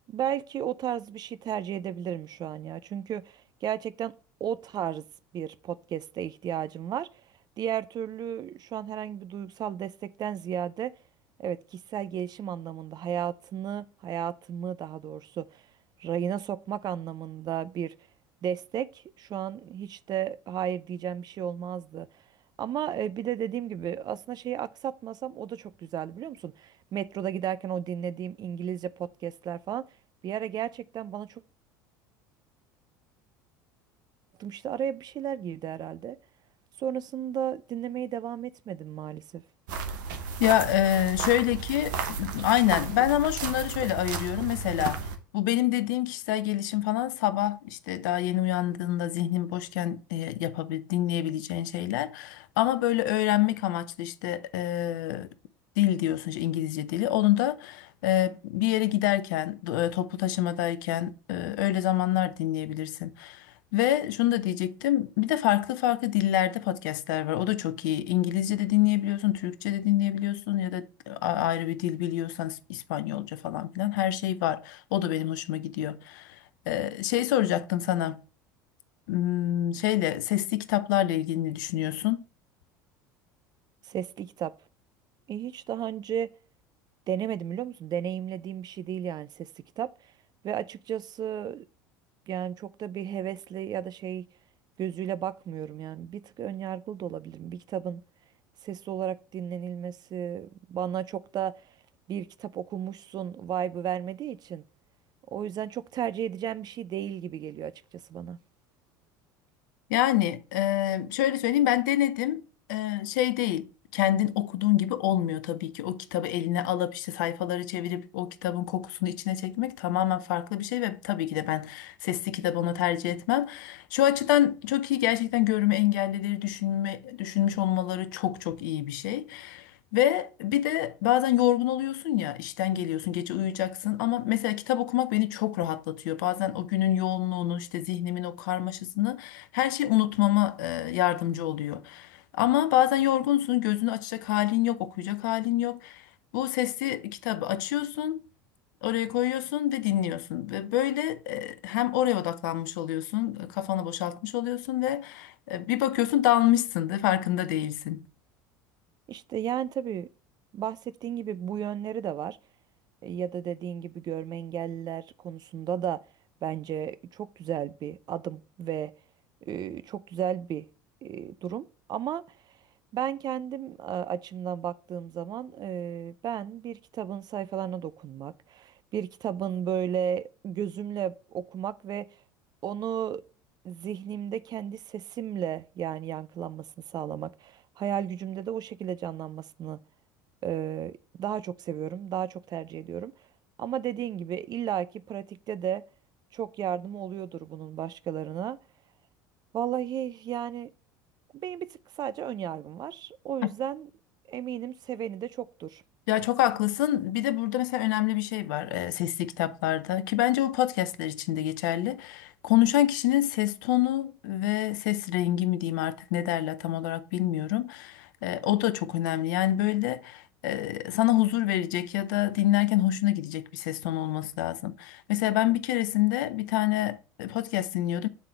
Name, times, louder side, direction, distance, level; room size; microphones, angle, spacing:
voice 1, 0.1-4.1 4.4-5.0 5.3-7.1 7.6-10.9 11.4-15.6 16.0-17.9 18.4-22.1 22.6-29.9 30.2-31.4 34.4-36.2 36.8-39.4 83.8-84.5 85.3-86.3 87.1-89.5 89.8-89.9 90.4-91.6 92.3-94.2 94.8-98.0 98.6-101.6 102.1-104.6 105.3-107.7 108.1-108.4 159.1-160.1 160.5-162.4 163.0-166.0 166.4-168.9 169.5-170.7 171.0-172.2 172.9-182.1 182.6-183.2 183.6-186.7 186.9-189.8 190.4-193.1 193.6-195.8 196.3-198.6 199.5-200.7 201.3-203.9 204.3-205.8, right 10 dB, 40° right, 0.4 m, -33 dB
sound 1, 39.7-45.2, right 5 dB, 75° right, 0.9 m, -34 dB
voice 2, 40.4-45.0 45.3-55.3 55.8-63.5 63.7-76.4 76.7-78.2 79.1-82.2 109.9-112.4 112.7-113.7 113.9-146.0 146.3-148.2 148.8-158.0 206.1-228.1, left 13 dB, 70° left, 0.5 m, -27 dB
8.4 x 3.8 x 3.1 m
hypercardioid pair, 75°, 11 cm